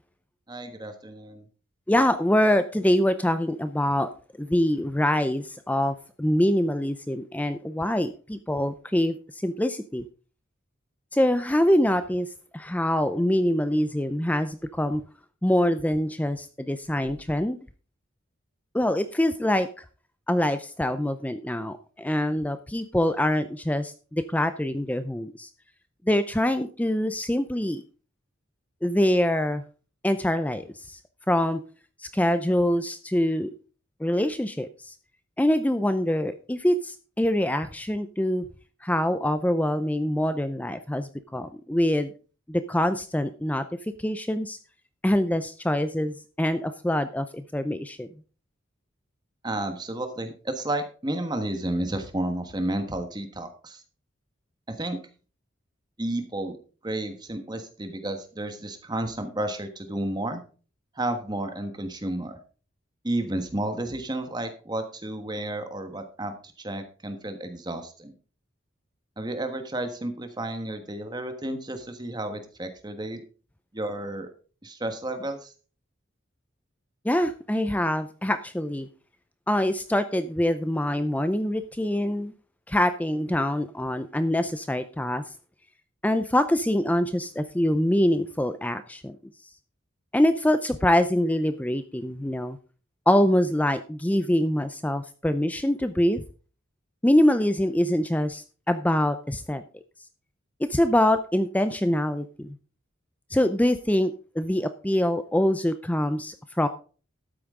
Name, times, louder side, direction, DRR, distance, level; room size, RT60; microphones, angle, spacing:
voice 1, 0.5-1.4 49.4-53.8 54.7-55.0 56.0-56.6 56.8-60.4 60.9-62.4 63.0-68.1 69.2-73.2 73.7-74.3 74.6-75.5, right 1 dB, 20° right, 7 dB, 1.4 m, -32 dB
voice 2, 1.9-4.1 4.4-10.0 11.1-12.3 12.5-15.0 15.4-17.6 18.7-19.8 20.3-25.5 26.1-27.8 28.8-29.6 30.0-31.0 31.3-31.6 32.0-33.5 34.0-34.9 35.4-38.4 38.8-42.1 42.5-44.6 45.0-48.1 77.0-78.9 79.5-82.3 82.7-85.2 86.0-89.2 90.1-92.6 93.1-96.2 97.0-99.6 100.7-102.6 103.3-106.7, left 1 dB, 10° left, 10 dB, 0.5 m, -24 dB
12.5 x 8.8 x 3.7 m, 0.37 s
head